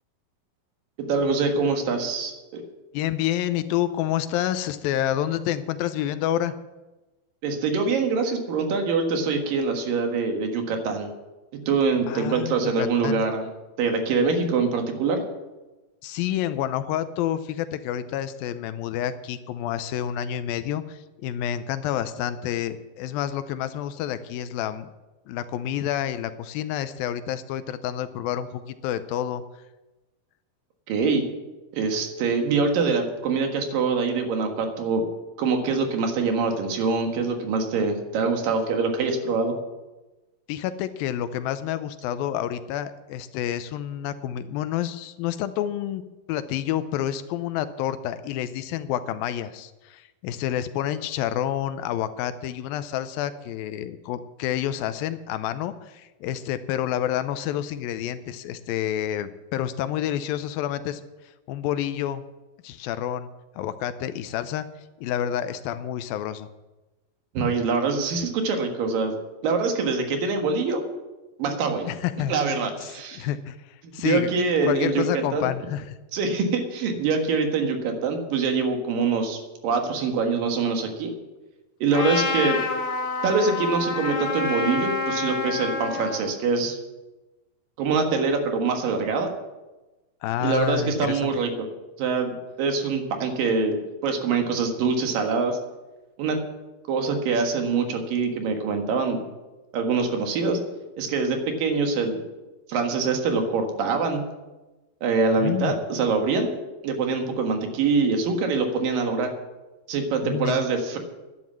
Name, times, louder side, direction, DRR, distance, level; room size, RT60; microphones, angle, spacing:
voice 1, 1.0-2.6 7.4-11.1 11.7-13.5 13.8-15.2 30.9-31.2 31.7-35.0 35.4-39.5 67.3-69.1 69.4-70.8 71.4-71.9 72.3-73.3 74.0-75.5 76.1-81.1 81.8-82.6 83.2-86.8 87.8-89.3 90.4-91.5 92.0-95.6 96.2-96.4 96.9-99.2 99.7-100.6 101.0-102.2 102.7-104.2 105.0-106.5 106.8-109.3 109.9-111.0, right 4 dB, 75° right, 4 dB, 3.3 m, -24 dB
voice 2, 2.9-6.5 12.1-13.3 16.0-24.9 25.3-29.4 40.5-46.0 46.3-61.0 61.5-62.2 62.6-63.3 63.6-64.7 65.0-66.5 71.9-73.6 73.9-74.3 74.6-76.0 90.2-91.3 105.4-105.7 110.2-110.6, left 11 dB, 85° left, 12 dB, 2.5 m, -29 dB
Trumpet, 81.9-86.2, left 3 dB, 50° left, 2.1 m, -28 dB
11.0 x 11.0 x 7.5 m, 1.1 s
omnidirectional pair, 4.1 m